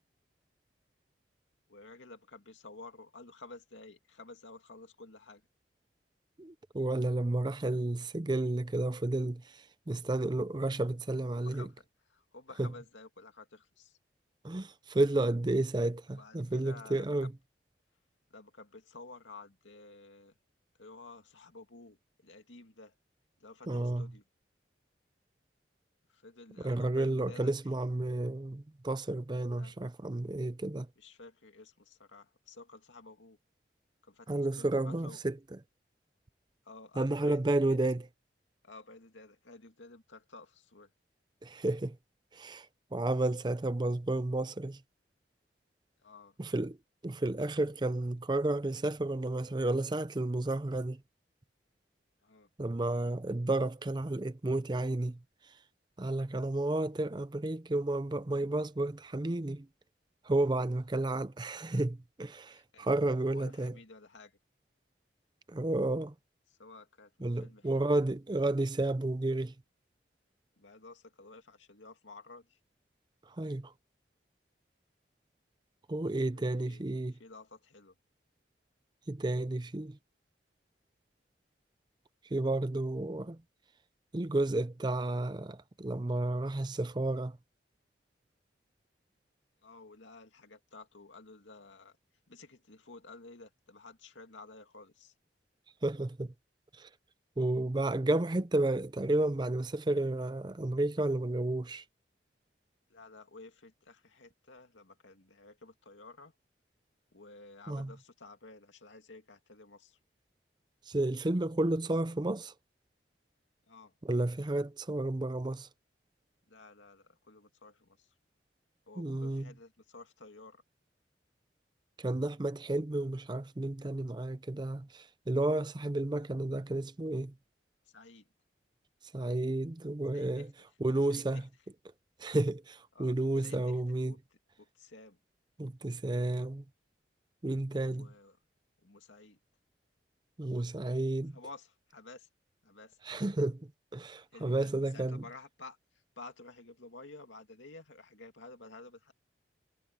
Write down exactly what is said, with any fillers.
والراجل لما كان بيصوره قال له خمس دقايق خمس دقايق وتخلص كل حاجة. ولا لما راح السجل كده وفضل مستني يقول له رشا بتسلم هما خم... عليك. هما خمس دقايق وكل حاجة هتخلص. فضلوا قد ايه ساعتها؟ وبعد ده فضلوا كده كتير لما كان أوي. لما كان بيتصور عند آه، اللي هو صاحب أبوه القديم ده اللي هو فاتح اه، استوديو، فضل الراجل الراجل كان اسمه عم منتصر باين، أنا مش عارف عم ايه كده. مش فاكر اسمه الصراحة، بس هو كان صاحب أبوه، كان فاتح قال له صورة استوديو أربعة في عارفه. ستة. اه أهم حاجة أيوه. تبين وداني. اه بعيد ده قاعد يبتدي بترتقى في الصورة. وعمل ساعتها الباسبور المصري. اه وفي ال... وفي الآخر كان قرر يسافر ولا ما يسافر، ولا ساعة المظاهرة دي اه لما اتضرب كان علقة موت يا عيني. قال لك أنا مواطن أمريكي وماي باسبورت حميني. هو بعد ما كان علقة حرم يقولها ولا تاني. حميد ولا حاجة، اه. بس هو كان ولا- فيلم حلو. وراضي راضي سابه وجري. بعد أصلا كان واقف عشان يقف مع الراجل. أيوه. وإيه تاني فيه؟ في لقطات حلوة. إيه تاني فيه؟ في برضه الجزء بتاع لما راح السفارة. اه ولقى الحاجة بتاعته وقال له ده، مسك التليفون قال له ايه ده ده محدش رن عليا خالص. وجابوا حتة بقى- تقريبا بعد ما سافر أمريكا ولا ما جابوش؟ لا لا وقفت آخر حتة لما كان راكب الطيارة وعمل اه. نفسه تعبان عشان عايز يرجع تاني مصر. بس الفيلم كله اتصور في مصر اه ولا في حاجات اتصورت برا مصر؟ لا لا لا كله متصور في مصر. هو ممكن في مم. حتة متصور في طيارة. كان أحمد حلمي ومش عارف مين تاني معاه كده. اللي هو صاحب المكنة ده كان اسمه ايه؟ سعيد. سعيد و... سعيد بيكتب. سعيد ونوسة. بيكتب. اه سعيد ونوسة بيكتب ومين؟ وابت- وابتسام وابتسام. مين تاني؟ و- وأم سعيد. وسعيد. حماسة حماسة حماسة. حماسة ده ساعة كان. لما راح بع- بعت راح يجيب له مية معدنية راح جايبها له بعدها له بالحق.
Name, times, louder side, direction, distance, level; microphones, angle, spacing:
voice 1, 1.7-5.4 11.3-14.0 16.2-17.3 18.3-20.3 20.8-22.9 23.4-24.2 26.1-27.5 29.6-29.7 31.0-33.4 34.0-35.2 36.6-37.9 38.6-40.9 46.0-46.3 52.2-52.5 62.5-64.4 66.5-67.1 67.4-68.0 70.6-72.6 76.3-76.8 77.2-78.0 89.6-92.0 92.3-95.1 102.9-106.3 107.1-110.0 113.7-113.9 116.5-118.1 118.9-120.6 127.9-128.3 130.1-130.5 131.1-131.4 132.9-133.1 133.4-135.2 137.9-138.4 138.8-139.4 141.3-142.3 142.6-143.0 144.3-145.8 146.2-149.1, left 3 dB, 90° left, 2.4 m, -52 dB
voice 2, 6.4-11.7 12.6-12.7 14.4-17.3 23.7-24.1 26.6-30.9 34.3-35.3 37.0-38.0 41.4-42.0 42.3-42.7 42.9-44.8 46.4-46.8 47.0-51.0 52.6-55.2 56.0-59.7 60.2-63.8 65.5-66.1 67.2-69.5 73.4-73.7 75.9-77.1 79.1-80.0 82.3-83.4 84.1-87.4 95.8-96.3 96.8-96.9 97.4-101.8 107.7-107.9 110.9-112.5 114.0-115.7 119.0-119.5 122.0-127.3 129.1-130.5 130.8-131.5 132.2-134.1 135.6-136.6 137.4-138.1 140.4-141.3 143.0-145.2, right 2 dB, 25° right, 0.5 m, -31 dB
head